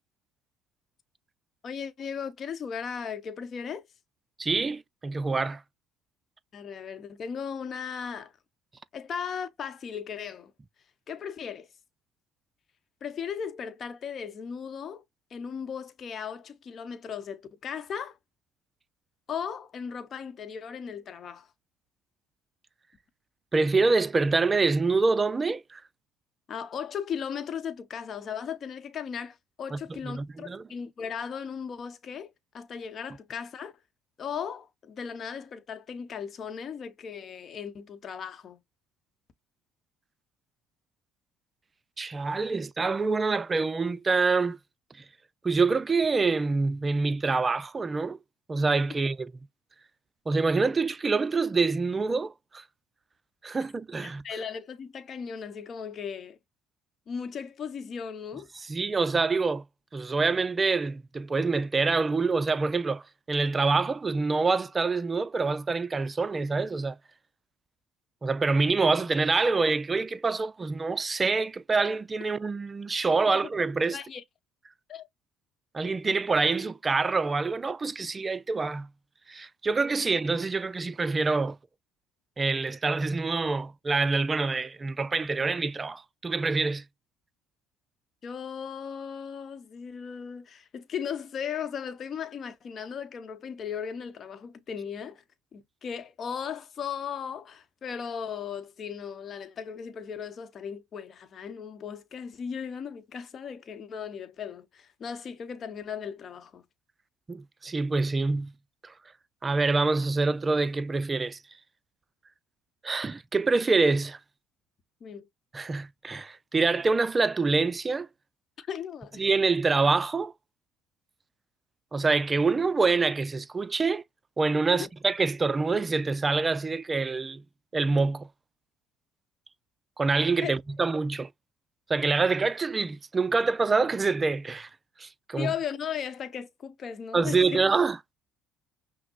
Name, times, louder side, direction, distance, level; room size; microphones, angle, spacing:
voice 1, 1.6-3.9 6.5-8.3 8.9-10.5 11.1-11.7 13.0-15.0 15.3-18.2 19.3-21.5 26.5-33.7 34.2-38.6 54.0-56.4 57.1-58.5 73.3-73.4 73.9-74.2 74.9-75.1 88.2-95.2 95.5-106.6 115.0-115.3 118.6-119.2 124.8-124.9 130.4-130.5 135.4-137.6, left 7 dB, 45° left, 0.8 m, -37 dB
voice 2, 4.4-5.6 23.5-25.8 29.7-30.6 42.0-44.6 45.0-45.1 45.4-48.2 48.5-49.3 50.3-52.6 53.4-54.2 58.7-59.6 59.9-63.0 63.3-67.0 68.2-74.0 75.7-78.9 79.3-81.6 82.4-86.8 107.3-108.5 108.8-108.9 109.4-111.4 112.8-114.2 115.5-118.1 119.2-120.3 121.9-124.0 124.4-127.4 127.7-128.3 130.0-131.3 131.9-134.7 135.0-135.5 137.1-138.0, right 4 dB, 25° right, 0.4 m, -26 dB
5.8 x 2.0 x 2.3 m
hypercardioid pair, 70°, 0 cm